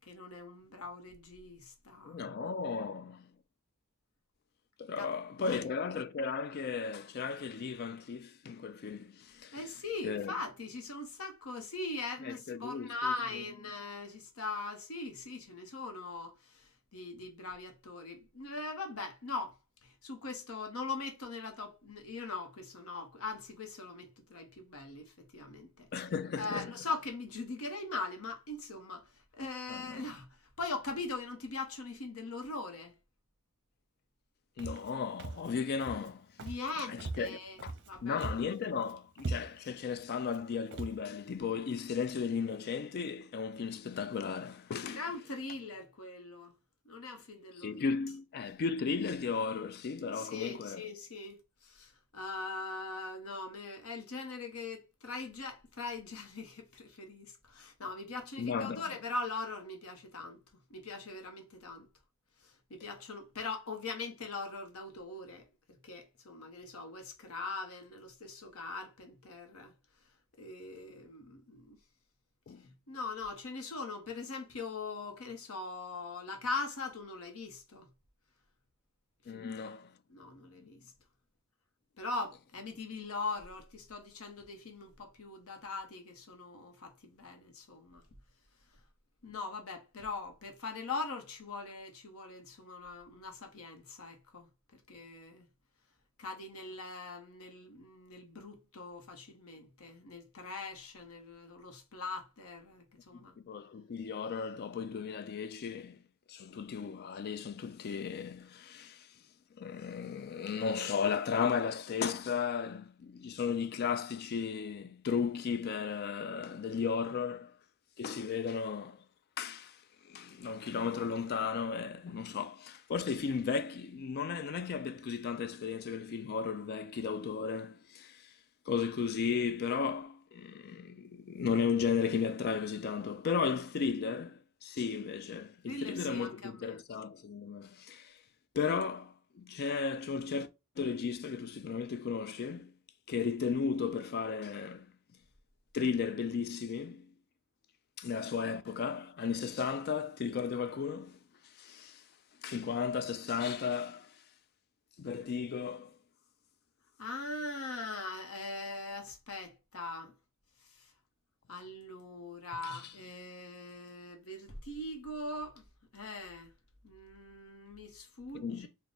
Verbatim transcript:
che non è un bravo regista. No, però poi tra l'altro c'era anche, c'era anche Lee Van Cleef in quel film. Eh sì, che infatti ci sono un sacco, sì, Ernest Borgnine, eh, ci sta, sì, sì, ce ne sono di, di bravi attori. Eh, vabbè, no, su questo non lo metto nella top, io no, questo no, anzi questo lo metto tra i più belli effettivamente. Eh, lo so che mi giudicherei male, ma insomma, eh, poi ho capito che non ti piacciono i film dell'orrore. No, ovvio che no. Niente, vabbè. No, niente no. Cioè, cioè ce ne stanno di alcuni belli, tipo Il silenzio degli innocenti è un film spettacolare. È un thriller quello, non è un film dell'orrore. Sì, più, eh, più thriller che horror, sì, però sì, comunque... Sì, sì, uh, no, è il genere che, tra i, ge- tra i generi che preferisco. No, mi piacciono i film d'autore, però l'horror mi piace tanto, mi piace veramente tanto. Mi piacciono, però ovviamente l'horror d'autore, perché insomma, che ne so, Wes Craven, lo stesso Carpenter, ehm... no, no, ce ne sono, per esempio, che ne so, La Casa, tu non l'hai visto? No. No, non l'hai visto. Però Amityville Horror, ti sto dicendo dei film un po' più datati che sono fatti bene, insomma. No, vabbè, però per fare l'horror ci vuole, ci vuole insomma una, una sapienza, ecco, perché cadi nel, nel, nel brutto facilmente, nel trash, nello splatter, insomma. Tipo, tutti gli horror dopo il duemiladieci sono tutti uguali, sono tutti, mm, non so, la trama è la stessa, ci sono gli classici trucchi per degli horror che si vedono da un chilometro lontano e non so, forse i film vecchi non è, non è che abbia così tanta esperienza con i film horror vecchi d'autore, cose così, però mh, non è un genere che mi attrae così tanto. Però il thriller sì, invece il thriller, thriller sì, è molto più interessante secondo me. Però c'è, c'è un certo regista che tu sicuramente conosci, che è ritenuto per fare thriller bellissimi nella sua epoca, anni sessanta, ti ricordi qualcuno? cinquanta, sessanta, Vertigo. Ah, eh, aspetta. Allora, eh, Vertigo, eh, mm, mi sfugge.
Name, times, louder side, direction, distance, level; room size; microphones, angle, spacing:
voice 1, 0.1-2.3 5.0-5.1 5.4-5.6 9.5-19.5 19.8-25.9 26.3-29.1 29.3-30.3 30.6-32.9 36.4-37.6 37.9-38.2 44.9-46.5 46.9-47.8 50.1-60.4 60.7-61.9 62.4-65.5 65.8-69.7 70.4-71.8 72.6-77.9 79.3-79.7 80.1-80.9 82.0-88.0 89.2-94.5 94.7-95.5 96.2-103.3 135.6-136.8 157.0-160.1 161.5-165.6 165.9-166.5 166.8-168.7, left 3 dB, 90° left, 0.9 m, -41 dB
voice 2, 2.0-3.3 4.8-9.6 10.0-10.4 12.2-13.4 25.9-26.7 29.7-30.0 34.6-36.3 36.9-37.7 38.0-45.0 47.6-50.9 58.4-58.8 72.5-72.6 79.3-79.8 103.4-106.0 106.3-109.1 109.6-117.5 118.0-119.0 119.4-119.8 120.1-128.2 128.7-138.2 138.6-140.5 140.8-142.7 143.1-144.9 145.7-147.1 148.0-151.2 151.6-152.0 152.4-154.1 155.0-155.9 162.6-162.9 168.3-168.7, left 6 dB, 50° left, 0.4 m, -35 dB
Walk footsteps, 34.6-34.9 35.2-35.5 35.8-36.1 36.4-36.7 37.0-37.9 38.2-38.5 38.8-38.9 39.2-39.7 40.2-40.4 40.7-41.0, right 3 dB, 60° right, 0.7 m, -40 dB
3.5 x 2.2 x 3.9 m
head